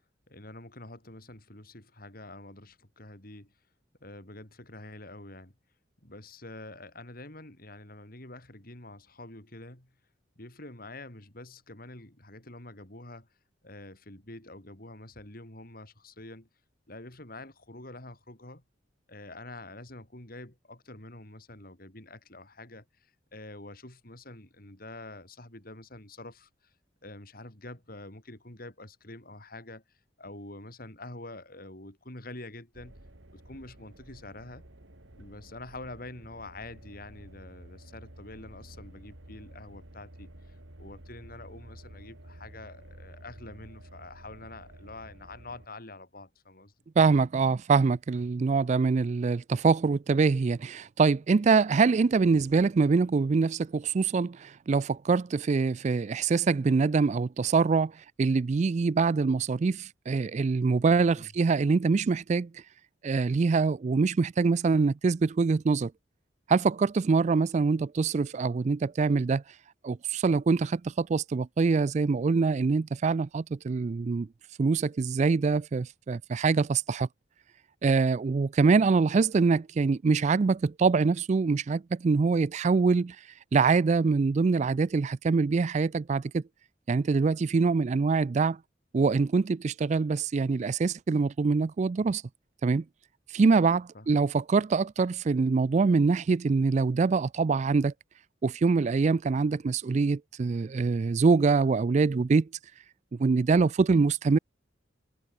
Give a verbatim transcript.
إن أنا ممكن أحُط مثلًا فلوسي في حاجة أنا ما أقدرش أفُكّها دي آآ بجد فكرة هايلة أوي يعني. بس أ أنا دايمًا يعني لمّا بنيجي بقى خارجين مع أصحابي وكده، بيفرق معايا مش بس كمان الحاجات اللي هُم جابوها آآ في البيت أو جابوها مثلًا ليهم هُم شخصيًا، لأ بيفرق معايا الخروجة اللي إحنا هنخرجها آآ أنا لازم أكون جايب أكتر منهم مثلًا لو جايبين أكل أو حاجة آآ وأشوف مثلًا إن ده صاحبي ده مثلًا صرف آآ مش عارف جاب ممكن يكون جايب آيس كريم أو حاجة أو مثلًا قهوة آآ وتكون غالية جدًا وتكون مش منطقي سعرها، بس أنا أحاول أبيّن إن هو عادي يعني ده ده السعر الطبيعي اللي أنا أصلًا باجيب بيه القهوة بتاعتي، وابتدي إن أنا أقوم مثلًا أجيب حاجة آآ أغلى منّه، فأحاول إن أنا اللي هو نع نقعد نعلّي على بعض، فاهم قصدي؟ فاهمك آه، فاهمك النوع ده من ال التفاخُر والتباهي يعني. طيب أنت هل أنت بالنسبة لك ما بينك وما بين نَفْسك وخصوصًا لو فكّرت في في إحساسك بالندم أو التسرُّع اللي بييجي بعد المصاريف آآ المُبالغ إمم. فيها اللي أنت مش محتاج آآ ليها ومش محتاج مثلًا إنّك تثبت وجهة نظر، هل فكّرت في مرّة مثلًا وأنت بتصرف أو إن أنت بتعمل ده وخصوصًا لو كنت خدت خطوة استباقية زي ما قُلنا إن أنت فعلًا حاطط ال فلوسك الزايدة في في في حاجة تستحق، آآ وكمان أنا لاحظت إنّك يعني مش عاجبك الطبع نَفْسه ومش عاجبك إن هو يتحوّل لعادة من ضمن العادات اللي هتكمّل بيها حياتك بعد كده، يعني أنت دلوقتي في نوع من أنواع الدعم وإن كنت بتشتغل بس يعني الأساسي اللي مطلوب منّك هو الدراسة تمام، فيما بعد صح. لو فكّرت أكتر في الموضوع من ناحية إن لو ده بقى طَبع عندك وفي يوم من الأيام كان عندك مسؤولية آآ زوجة وأولاد وبيت وإن ده لو فضل مستمر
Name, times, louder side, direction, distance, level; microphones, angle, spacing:
voice 1, 0.3-3.5 4.0-5.5 6.0-9.9 10.4-13.3 13.6-16.5 16.9-18.6 19.1-26.7 27.0-33.0 33.3-34.6 35.2-46.7 61.0-61.3 93.9-94.1, left 2 dB, 50° left, 4.7 m, -46 dB
sound 1, 32.7-45.7, right 1 dB, 85° right, 3.3 m, -51 dB
voice 2, 47.0-57.9 58.2-62.6 63.0-65.9 66.5-69.4 69.8-74.3 74.6-77.1 77.8-83.2 83.5-86.4 86.9-88.6 88.9-92.2 92.6-92.8 93.3-97.9 98.4-102.5 103.2-104.4, right 4 dB, 40° right, 0.3 m, -24 dB
head